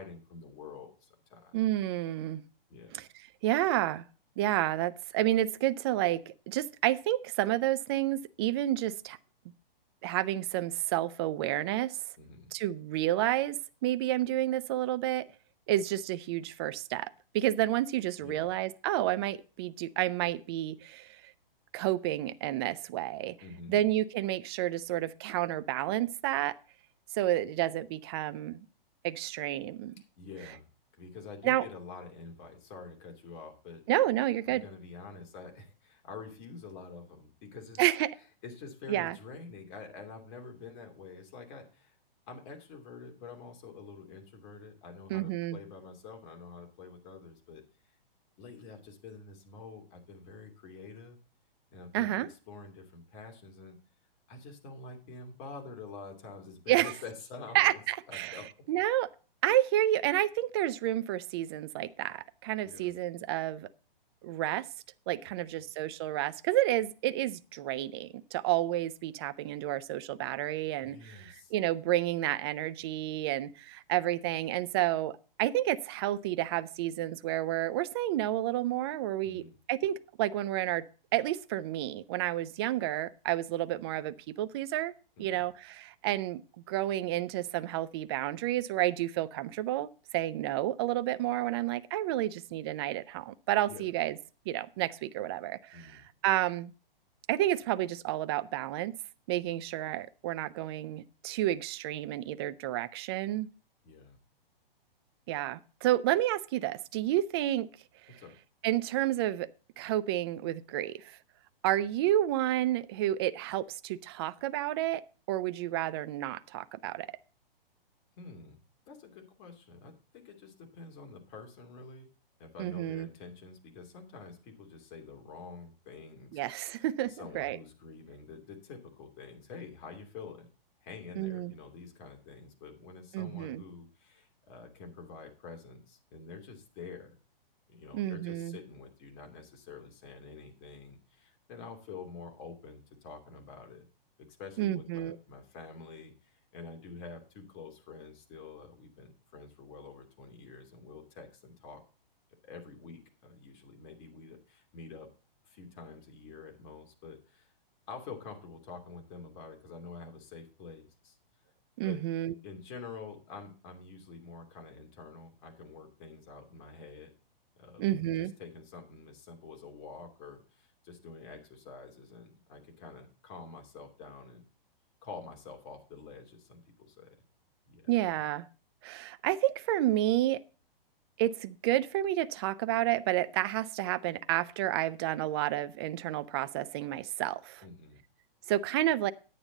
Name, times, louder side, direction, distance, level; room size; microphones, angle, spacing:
voice 1, 0.0-1.6 2.7-3.0 12.2-12.5 18.2-18.5 23.4-23.8 30.2-30.7 30.9-33.8 34.2-37.8 38.4-42.0 42.3-47.6 48.4-51.2 51.7-53.8 54.3-57.8 58.1-58.7 62.6-62.9 65.3-65.6 70.8-71.5 79.2-79.6 85.2-85.5 93.7-93.9 95.7-96.1 103.8-104.2 108.2-108.4 118.2-122.1 122.4-126.4 126.7-130.5 130.8-137.2 137.7-143.9 144.2-151.8 152.4-155.1 155.4-157.5 157.9-161.2 161.8-162.0 162.4-167.1 167.6-174.5 175.0-177.2 177.7-177.9 187.6-188.0, left 4 dB, 35° left, 2.7 m, -47 dB
voice 2, 1.5-2.4 2.9-3.1 3.4-4.1 4.4-9.2 10.0-12.0 12.5-15.3 15.7-21.3 21.7-23.4 23.7-26.5 27.1-28.7 29.0-29.9 31.4-31.7 33.9-34.6 37.8-38.1 38.9-39.2 45.1-45.6 51.9-52.3 56.7-56.9 57.5-58.4 58.7-59.1 59.4-63.7 64.2-64.7 65.1-80.8 81.1-84.9 85.2-86.4 86.7-94.2 94.5-96.7 97.3-99.0 99.3-103.5 105.3-107.7 108.6-109.5 109.8-111.2 111.6-115.0 115.3-117.1 122.6-123.1 126.3-127.6 131.2-131.5 133.1-133.6 137.9-138.6 144.6-145.2 161.8-162.3 167.8-168.3 177.9-178.5 178.8-180.4 181.2-187.6 188.5-189.1, right 14 dB, 25° right, 0.5 m, -30 dB
10.0 x 9.2 x 3.9 m
hypercardioid pair, 145°, 29 cm